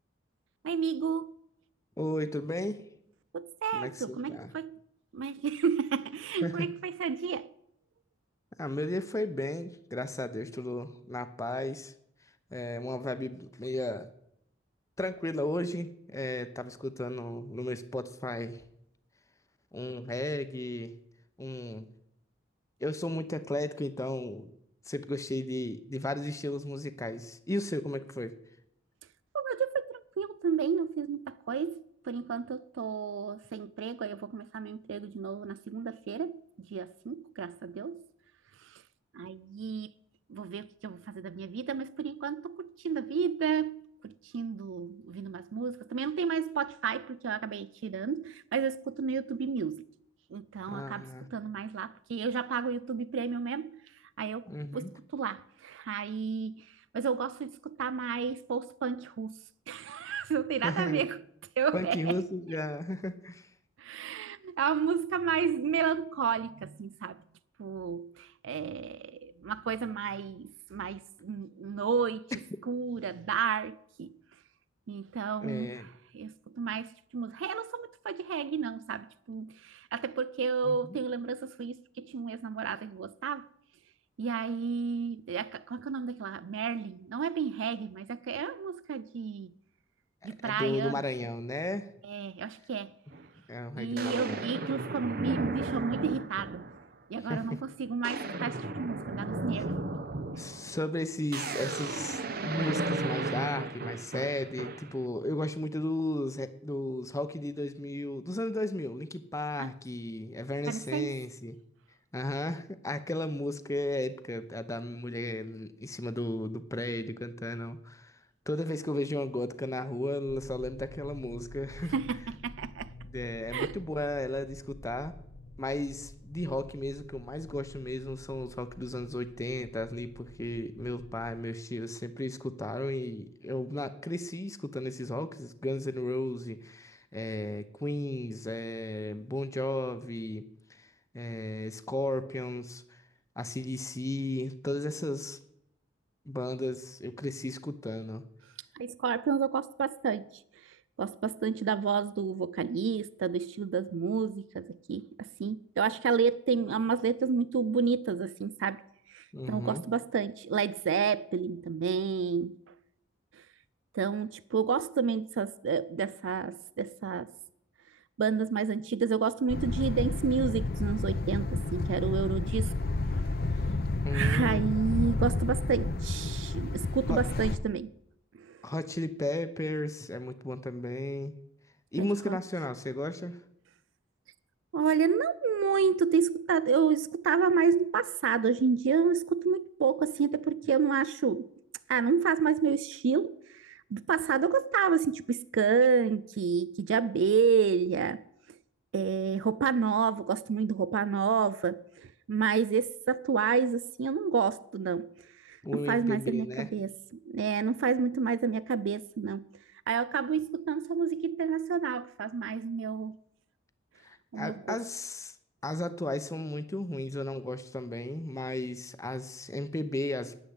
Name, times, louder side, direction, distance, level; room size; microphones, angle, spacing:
voice 1, 0.6-1.3 3.3-4.8 5.1-7.5 29.3-38.0 38.7-38.8 39.1-39.9 40.3-49.9 50.3-53.8 54.2-54.5 54.7-54.9 55.1-56.6 56.9-59.4 59.7-61.2 61.6-62.2 63.8-67.2 67.6-72.2 72.7-74.1 74.9-75.9 76.1-83.5 84.2-89.5 90.2-91.0 92.0-92.9 93.8-96.7 97.1-99.8 109.6-109.7 110.7-111.1 121.9-122.9 123.5-123.8 148.7-150.2 150.6-158.8 159.1-162.5 163.9-167.3 168.2-172.7 174.1-177.9 178.4-178.6 182.0-182.4 184.7-191.5 191.9-198.2 198.9-205.1 205.4-206.9 207.3-209.4 209.9-213.2 214.3-214.8, right 6 dB, 80° right, 0.4 m, -30 dB
voice 2, 2.0-2.8 3.7-4.5 6.4-6.7 8.6-11.9 12.5-14.1 15.0-18.6 19.7-20.9 21.4-21.9 22.8-24.5 24.9-28.3 50.7-51.3 54.5-54.9 60.6-61.0 61.7-63.5 75.4-75.9 80.6-81.0 90.4-91.9 93.5-94.5 97.2-97.6 100.4-111.6 112.1-118.2 118.5-121.9 123.0-125.1 125.6-140.9 141.1-143.0 143.4-145.4 146.3-148.2 159.3-159.8 174.0-174.7 177.1-177.2 178.6-181.4 181.9-183.4 205.6-206.7 214.0-215.4 215.6-220.4, left 1 dB, 15° left, 0.8 m, -35 dB
sound 1, 93.1-93.2 94.0-96.8 97.3-97.6 97.8-105.0, right 2 dB, 50° right, 0.9 m, -35 dB
sound 2, 120.3-131.4, left 1 dB, 75° left, 1.4 m, -49 dB
sound 3, 169.5-177.6, left 3 dB, 55° left, 0.7 m, -30 dB
10.0 x 9.7 x 8.0 m
head